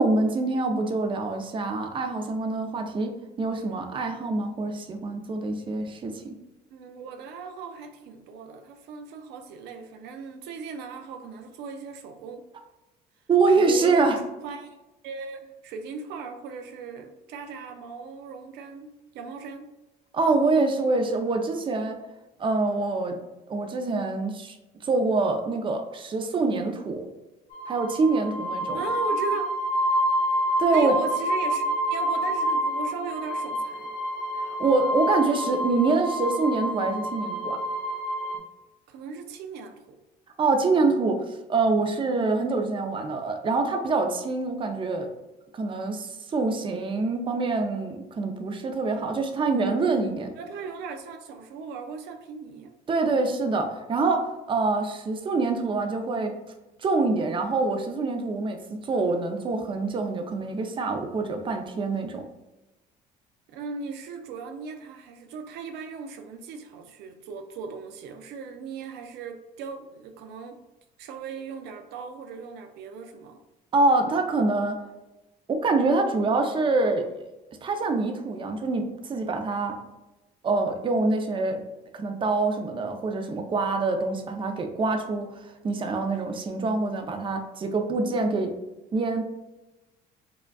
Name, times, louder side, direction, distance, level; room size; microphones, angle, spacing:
voice 1, 0.0-6.4 13.3-14.2 20.1-22.0 22.4-23.2 23.5-24.6 24.8-27.1 27.7-28.8 30.6-31.0 34.4-37.6 40.4-45.1 45.5-50.3 52.9-56.3 56.8-62.2 73.7-74.8 75.5-77.1 77.6-79.8 80.4-81.6 81.9-88.6 88.9-89.2, right 3 dB, 30° right, 0.5 m, -25 dB
voice 2, 6.7-12.5 13.5-14.0 14.4-14.8 15.0-19.7 28.7-29.5 30.7-31.6 31.9-33.9 38.9-40.0 50.4-52.7 63.5-70.6 71.0-73.4, right 5 dB, 85° right, 0.4 m, -38 dB
sound 1, 27.5-38.4, equal, 70° left, 1.0 m, -28 dB
4.9 x 2.3 x 2.2 m
cardioid pair, 110°, 17 cm